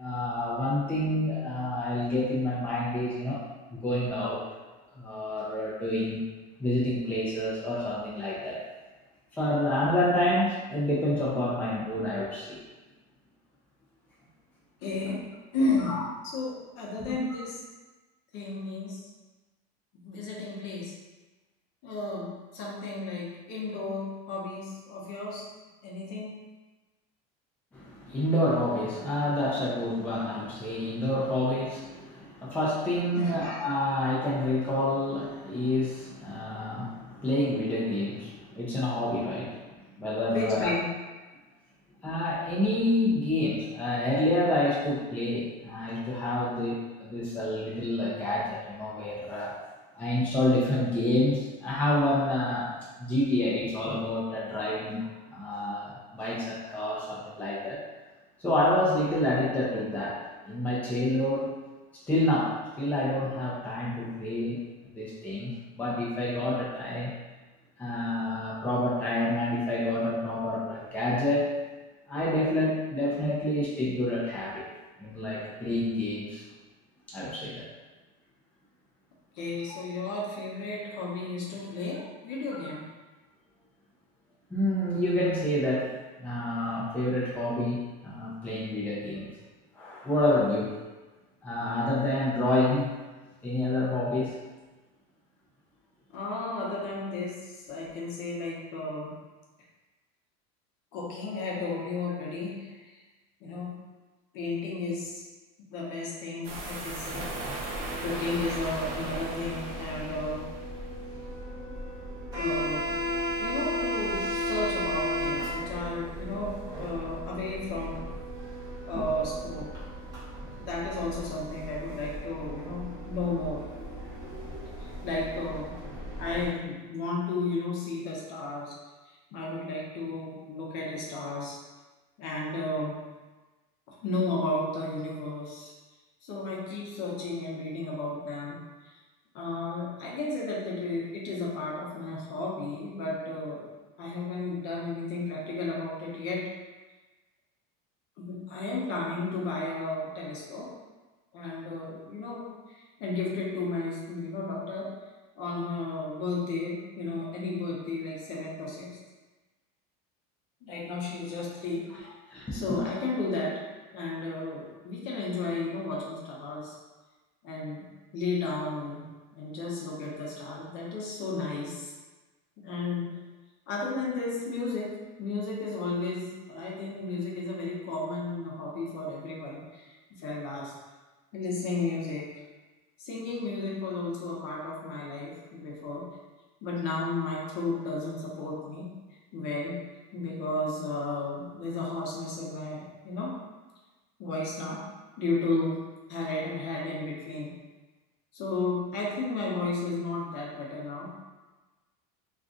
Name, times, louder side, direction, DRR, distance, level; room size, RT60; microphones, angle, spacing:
voice 1, 0.0-3.4 3.7-4.4 4.9-6.2 6.6-8.6 9.3-12.6 15.8-16.0 17.1-17.2 27.7-39.6 40.0-40.7 42.0-49.6 49.9-52.7 53.0-57.8 58.4-60.2 60.4-61.5 62.1-64.6 64.9-67.1 67.8-71.5 72.1-74.7 75.0-76.4 77.1-77.7 79.7-79.8 84.5-85.9 86.2-89.3 89.7-90.7 91.4-92.9 93.4-94.4 162.3-162.8, left 1 dB, 10° left, -7 dB, 0.5 m, -28 dB
voice 2, 14.8-15.2 15.5-16.0 16.3-17.6 18.3-19.1 19.9-20.9 21.8-25.5 25.8-26.4 33.1-33.4 40.3-40.9 79.3-82.8 96.1-99.1 100.9-102.9 103.4-103.7 104.3-105.3 105.7-107.3 108.0-110.5 112.3-113.0 113.4-118.1 118.8-119.7 120.6-123.6 124.8-125.7 126.2-128.7 129.0-131.6 132.2-133.0 133.9-135.7 136.2-138.6 138.9-139.0 139.3-143.7 144.0-146.5 148.2-150.7 151.3-154.9 155.4-158.9 160.6-162.1 162.5-163.6 163.9-166.8 167.4-167.9 168.1-169.0 169.3-171.9 172.6-173.1 173.7-180.7 181.3-182.3 183.0-186.0 186.6-188.9 189.3-189.8 190.1-193.4 194.2-194.8 195.2-195.8 196.1-197.5 198.3-201.1, left 3 dB, 60° left, -3 dB, 0.8 m, -33 dB
sound 1, 106.4-110.9, right 2 dB, 55° right, 0.7 m, -38 dB
sound 2, 107.0-126.5, equal, 20° right, 0.9 m, -36 dB
2.5 x 2.4 x 3.6 m, 1.2 s
cardioid pair, 155°, 19 cm